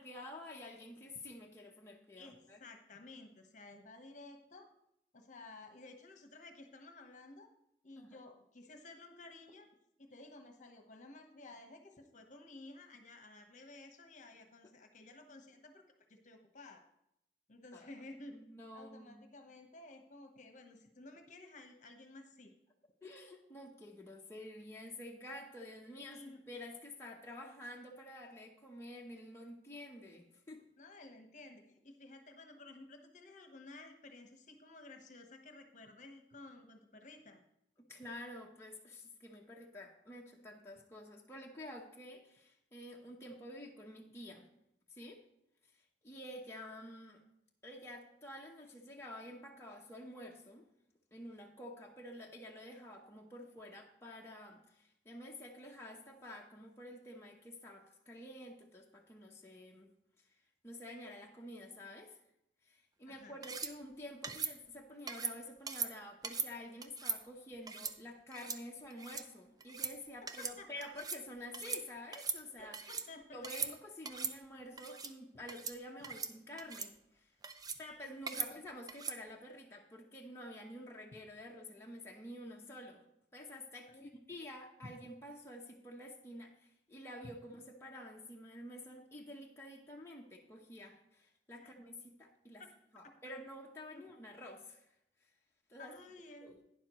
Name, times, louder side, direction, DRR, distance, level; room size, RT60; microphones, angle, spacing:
voice 1, 0.0-2.6 8.0-8.2 14.6-14.7 17.7-17.9 18.3-19.3 23.0-30.7 37.8-44.5 44.9-45.2 45.7-47.2 47.6-50.7 51.1-59.9 60.2-62.2 62.6-72.7 73.3-77.3 77.8-83.0 83.3-92.6 92.9-94.9 95.2-95.3 95.7-95.9 96.4-96.6, left 1 dB, 15° left, -2 dB, 1.0 m, -50 dB
voice 2, 2.2-4.7 5.1-7.5 7.8-9.7 10.0-15.8 16.1-16.8 17.5-18.4 18.7-22.5 26.0-26.4 30.8-37.4 63.1-63.4 70.4-70.9 72.6-73.4 76.0-76.1 78.3-78.5 83.9-84.1 84.8-84.9 91.6-91.7 93.9-94.0 95.8-96.5, left 2 dB, 45° left, 5 dB, 1.1 m, -54 dB
sound 1, 63.4-63.7 64.2-64.5 65.1-65.3 65.7-65.9 66.2-66.5 66.8-67.2 67.7-67.9 68.3-68.6 68.9-69.2 69.6-69.9 70.3-70.6 70.8-71.2 71.5-71.8 72.1-73.1 73.4-73.7 74.1-74.3 74.8-75.1 75.5-75.8 76.0-76.3 76.6-76.9 77.4-77.8 78.3-78.5 78.9-79.2, right 5 dB, 20° right, 0.5 m, -40 dB
11.5 x 9.9 x 3.1 m, 0.79 s
head